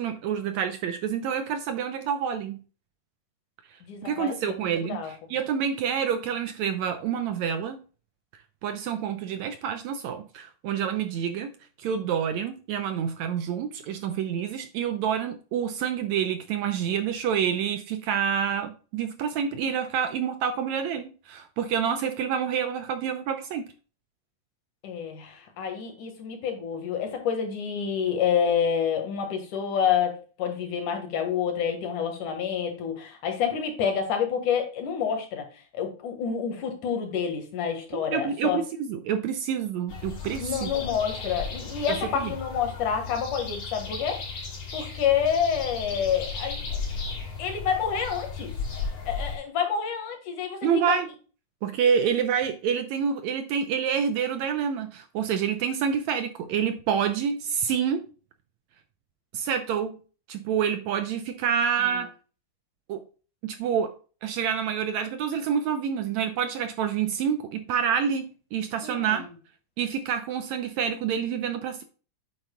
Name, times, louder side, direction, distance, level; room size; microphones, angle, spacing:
voice 1, 0.0-2.6 4.0-7.8 8.6-11.5 11.8-23.7 37.9-40.7 42.1-42.3 50.6-51.1 51.6-58.1 59.3-60.0 60.3-62.1 62.9-63.0 63.4-63.9 64.2-69.2 69.8-71.8, right 8 dB, 75° right, 1.8 m, -28 dB
voice 2, 3.8-4.3 4.9-5.1 24.8-35.5 35.7-38.6 40.4-44.2 44.7-46.8 47.4-48.6 49.1-51.0 68.8-69.3, left 7 dB, 70° left, 3.0 m, -28 dB
sound 1, 39.9-49.4, left 5 dB, 55° left, 3.9 m, -35 dB
8.9 x 7.8 x 2.3 m
omnidirectional pair, 3.8 m